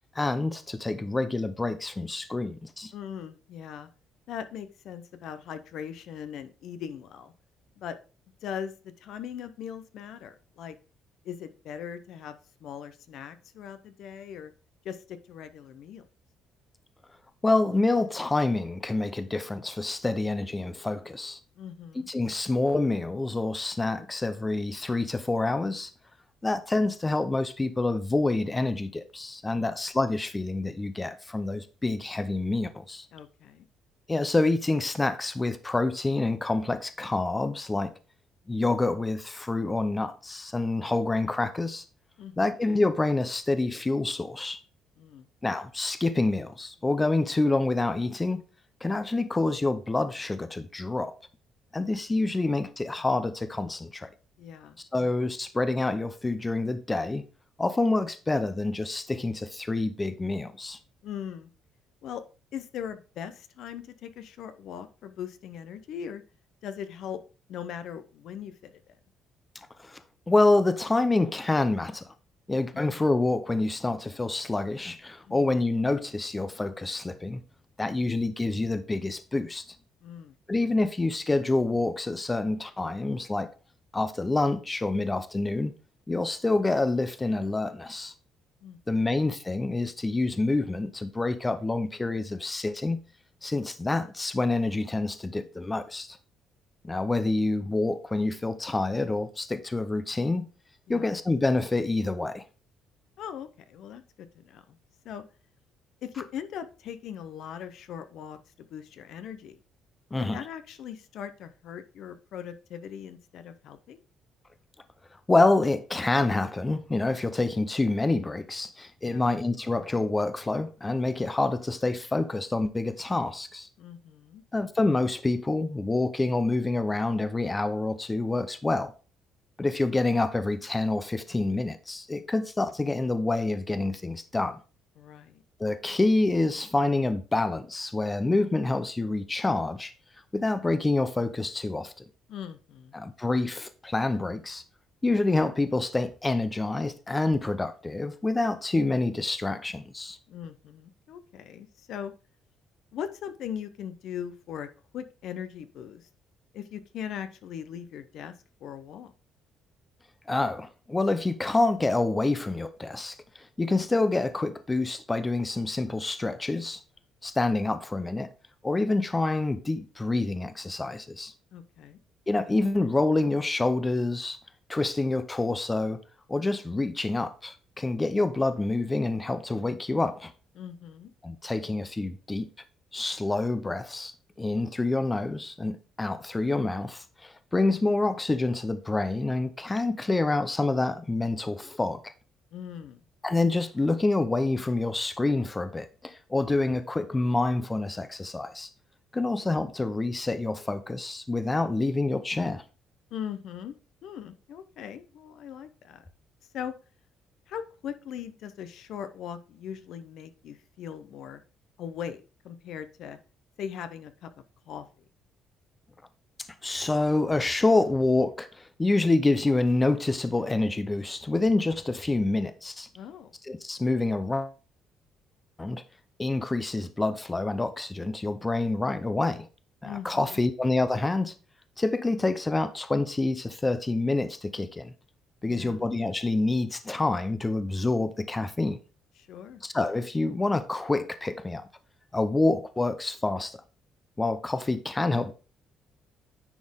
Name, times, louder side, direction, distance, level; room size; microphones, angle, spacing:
voice 1, 0.1-2.9 17.4-21.4 22.1-25.9 26.4-33.1 34.1-37.9 38.5-41.8 42.4-44.6 45.4-48.4 48.8-51.1 51.7-54.1 54.9-57.2 57.6-60.8 69.8-70.0 70.3-72.1 72.5-77.4 77.8-79.6 80.5-83.5 83.9-85.7 86.1-88.1 88.9-93.0 93.4-96.2 96.8-100.5 100.9-102.4 110.1-110.4 115.3-123.7 124.5-128.9 129.6-134.6 135.6-139.9 140.3-141.9 142.9-144.6 145.0-150.2 160.3-163.2 163.6-166.8 167.2-168.3 168.6-171.3 172.3-174.4 174.7-176.0 176.3-180.3 181.2-182.5 182.9-184.1 184.4-192.1 193.2-198.7 199.1-202.6 216.6-222.9 223.4-224.5 225.6-225.8 226.2-229.5 229.8-231.3 231.8-234.9 235.4-238.8 239.6-241.6 242.1-243.6 244.2-245.3, left 2 dB, 15° left, 0.6 m, -27 dB
voice 2, 2.9-3.9 4.3-7.3 7.8-8.0 8.4-10.8 11.2-14.5 14.8-16.1 21.6-22.1 29.5-29.7 33.1-33.7 42.2-42.5 45.0-45.3 54.4-55.1 61.0-61.5 62.0-62.2 62.5-66.2 66.6-67.2 67.5-68.9 72.7-73.0 75.3-75.4 77.8-78.1 80.0-80.4 88.6-89.1 100.9-101.1 103.2-104.8 105.0-105.2 106.0-109.6 110.2-114.0 119.0-119.3 123.8-124.4 135.0-135.4 142.3-142.9 150.3-152.1 152.9-154.7 154.9-156.1 156.5-158.3 158.6-159.1 171.5-172.0 180.6-181.1 192.5-193.0 203.1-203.7 204.0-206.0 206.5-206.7 207.5-211.4 211.8-213.2 213.6-214.3 214.7-215.0 222.9-223.3 229.8-230.4 235.4-235.9 239.2-239.6, left 8 dB, 70° left, 0.7 m, -40 dB
9.9 x 4.3 x 3.5 m
cardioid pair, 120°, 0 cm